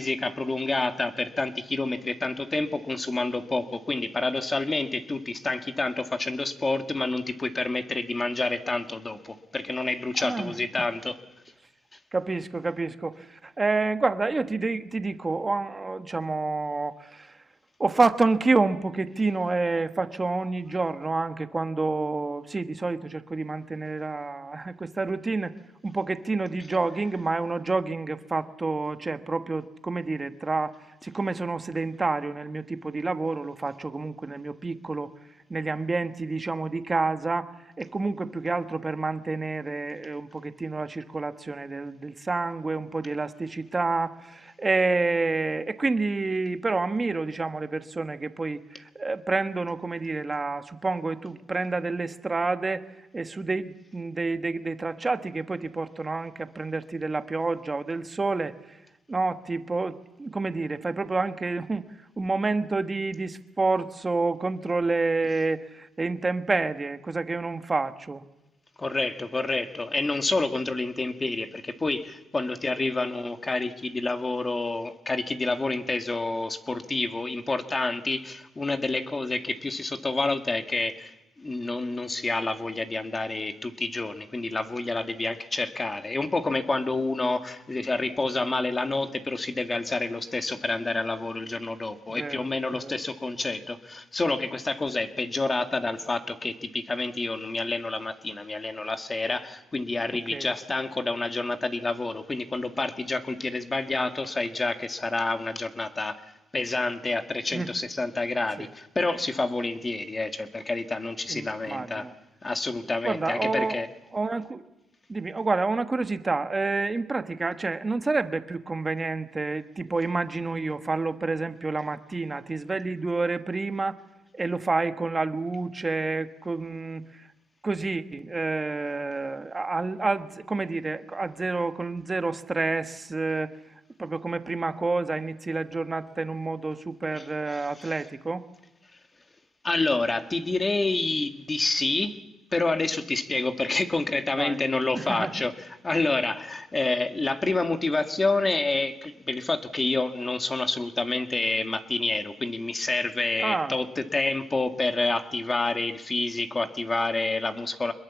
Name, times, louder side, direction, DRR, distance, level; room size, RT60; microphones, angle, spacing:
voice 1, 0.0-11.2 68.8-106.2 106.5-112.1 112.4-113.9 137.1-137.3 137.5-137.9 139.6-142.2 142.5-145.5 145.8-157.9, left 2 dB, 25° left, 6 dB, 2.0 m, -28 dB
voice 2, 10.2-10.5 12.1-17.4 17.8-25.5 25.8-30.7 31.0-35.1 35.5-52.9 53.1-58.8 59.1-61.9 62.2-68.2 92.1-92.9 100.3-100.5 107.5-107.7 108.6-108.7 111.3-112.1 113.0-113.8 114.1-114.6 115.1-124.0 124.3-127.3 127.6-133.6 134.0-138.4 144.4-144.6 144.9-145.4 153.4-153.8, right 3 dB, 25° right, 9 dB, 1.4 m, -28 dB
25.0 x 21.5 x 7.3 m, 0.98 s
cardioid pair, 90°, 0 cm